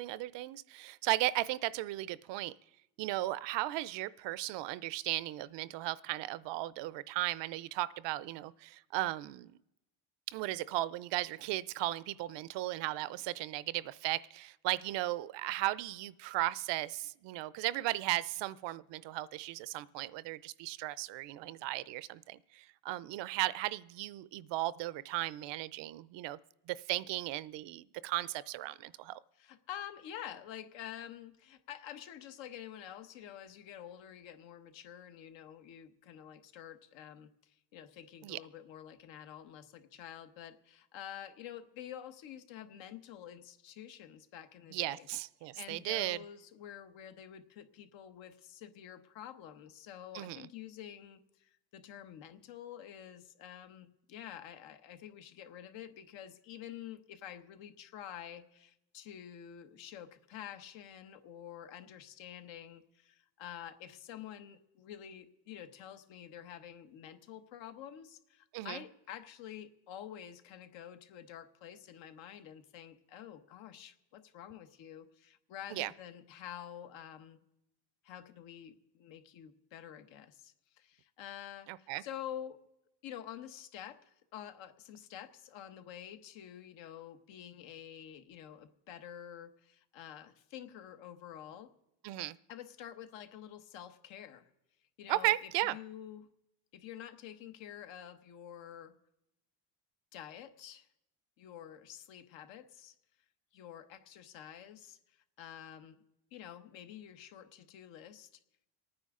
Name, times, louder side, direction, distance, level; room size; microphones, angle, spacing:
voice 1, 0.0-2.5 3.0-9.5 10.3-26.4 26.7-29.2 38.2-38.4 44.7-46.2 50.1-50.5 68.5-68.8 75.7-75.9 81.7-82.0 92.0-92.4 95.1-95.8, right 16 dB, 65° right, 0.5 m, -36 dB
voice 2, 29.4-45.1 45.6-77.4 78.0-82.6 83.0-91.7 92.5-94.5 95.0-96.3 96.7-98.9 100.1-100.9 101.4-102.9 103.5-105.0 105.4-106.0 106.3-108.4, left 10 dB, 75° left, 1.2 m, -48 dB
26.0 x 9.5 x 3.7 m
cardioid pair, 130°, 45 cm